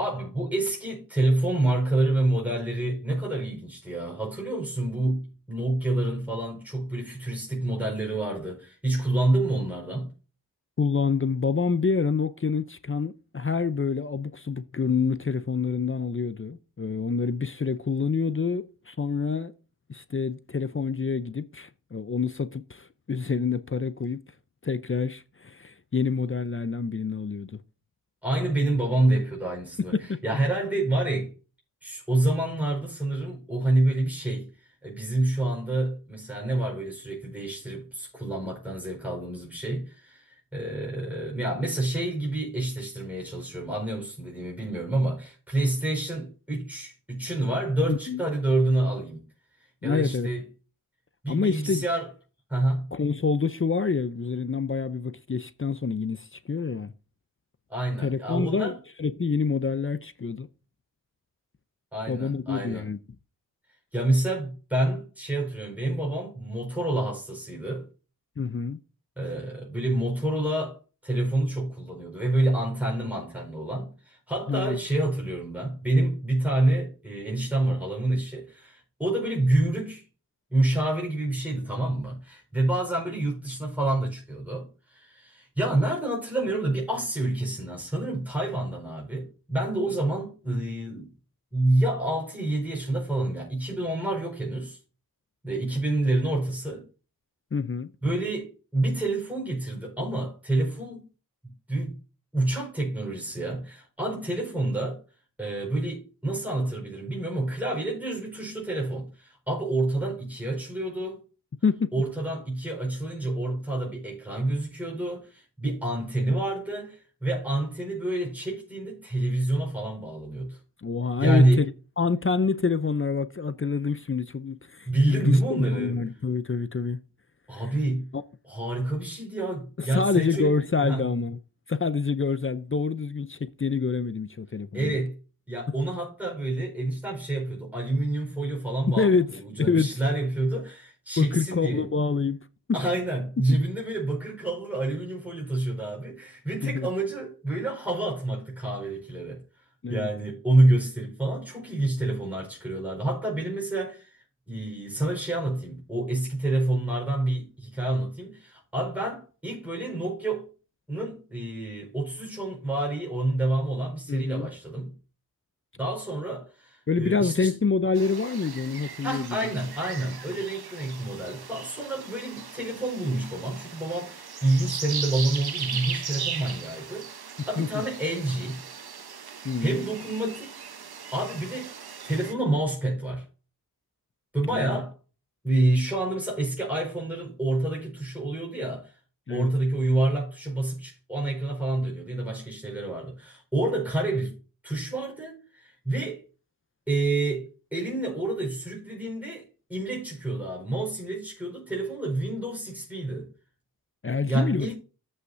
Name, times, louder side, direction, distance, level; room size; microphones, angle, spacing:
voice 1, 0.0-10.1 28.2-30.0 30.2-31.3 31.8-34.5 34.8-49.2 49.8-50.4 51.2-52.1 52.5-52.9 57.7-58.7 61.9-62.9 63.9-67.8 69.2-80.0 80.5-91.1 91.5-94.8 95.4-96.8 98.0-101.0 101.4-101.9 102.3-105.0 105.4-111.2 111.9-120.6 121.2-121.6 124.9-126.0 127.5-128.1 128.5-130.5 130.8-131.0 134.7-135.2 135.5-141.9 142.7-149.4 149.9-154.1 154.5-160.4 160.9-164.9 165.8-167.5 169.0-178.6 179.6-180.5 181.1-181.7 182.0-183.2 184.3-184.9 185.4-188.9 189.3-194.3 194.6-196.2 196.9-199.4 199.7-203.3 204.3-204.7, right 2 dB, 5° right, 4.8 m, -28 dB
voice 2, 10.8-19.5 19.9-24.2 24.6-27.6 29.9-30.2 47.9-48.2 49.8-50.3 51.3-51.8 52.9-56.9 58.0-58.7 59.0-60.5 62.1-63.0 68.4-68.8 74.5-74.8 97.5-97.9 111.6-111.9 120.8-121.7 122.0-127.0 128.1-128.2 129.8-131.4 131.7-135.0 138.9-139.9 141.2-142.5 146.6-146.9 149.8-150.1 164.1-164.5 166.9-169.4 177.4-177.8 179.4-179.8 184.5-184.8 189.3-189.5 204.0-204.7, left 5 dB, 35° left, 0.5 m, -27 dB
sound 1, 167.9-182.3, right 7 dB, 85° right, 0.9 m, -38 dB
14.0 x 5.7 x 2.6 m
wide cardioid pair, 90°, 37 cm